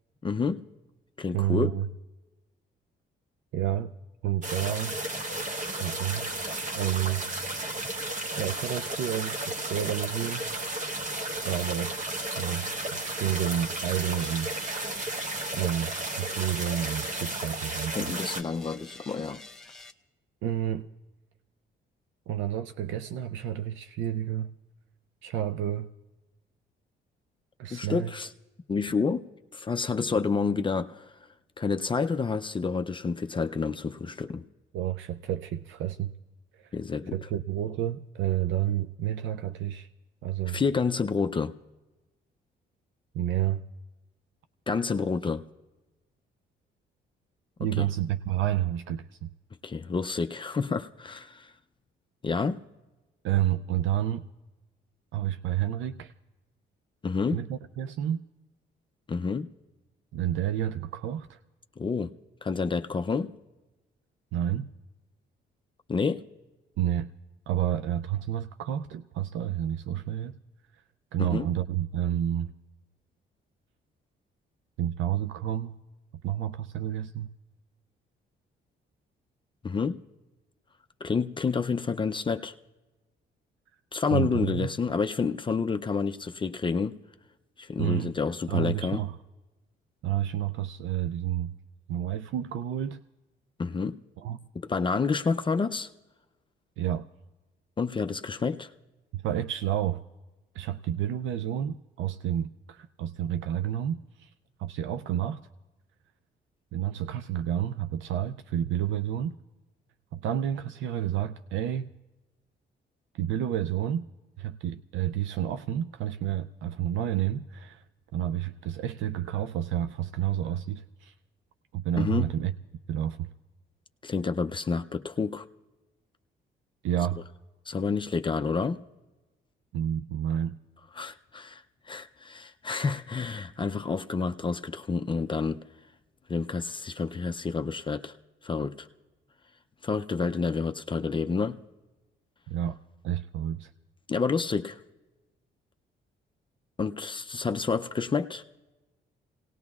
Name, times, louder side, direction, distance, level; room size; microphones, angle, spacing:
voice 1, 0.2-0.7 1.2-1.7 17.9-19.4 27.7-28.3 28.7-31.1 31.6-34.5 36.7-37.3 40.5-41.5 44.7-45.4 47.8-47.9 49.6-51.5 52.2-52.7 57.0-57.5 59.1-59.5 61.8-62.2 62.4-63.4 65.9-66.3 71.2-71.5 79.6-80.0 81.0-82.5 83.9-87.0 87.6-89.0 93.6-94.0 94.5-95.9 97.8-98.7 122.0-122.3 124.0-125.4 127.7-128.8 131.0-135.6 136.3-138.2 138.4-138.9 139.8-141.6 144.1-144.8 146.8-148.4, left 5 dB, 25° left, 0.5 m, -29 dB
voice 2, 1.3-1.9 3.5-3.9 4.2-5.0 5.8-6.3 6.7-7.3 8.4-10.5 11.4-12.1 12.4-14.6 14.8-15.3 15.5-18.1 20.4-20.9 22.3-24.5 25.2-25.9 27.6-28.1 34.7-36.1 36.6-36.7 37.1-39.9 40.2-40.6 43.1-43.6 47.6-49.3 53.2-54.2 55.1-56.1 57.3-58.2 60.1-61.4 64.3-64.7 66.8-67.1 67.5-70.3 71.1-72.5 74.8-75.8 76.2-77.3 84.1-84.7 87.8-88.1 88.5-89.2 90.0-91.5 91.9-93.0 94.2-94.4 96.8-97.1 99.1-100.0 100.5-104.3 104.6-105.4 106.7-109.4 110.1-111.9 113.1-114.1 114.4-117.8 118.1-121.1 121.7-122.5 122.9-123.3 126.8-127.2 129.7-130.6 142.5-142.8 143.0-143.7, right 11 dB, 80° right, 0.4 m, -30 dB
sound 1, 4.4-18.4, right 2 dB, 40° right, 1.2 m, -33 dB
sound 2, 14.2-19.9, left 2 dB, ahead, 1.0 m, -49 dB
28.0 x 18.5 x 2.4 m
cardioid pair, 90°, 20 cm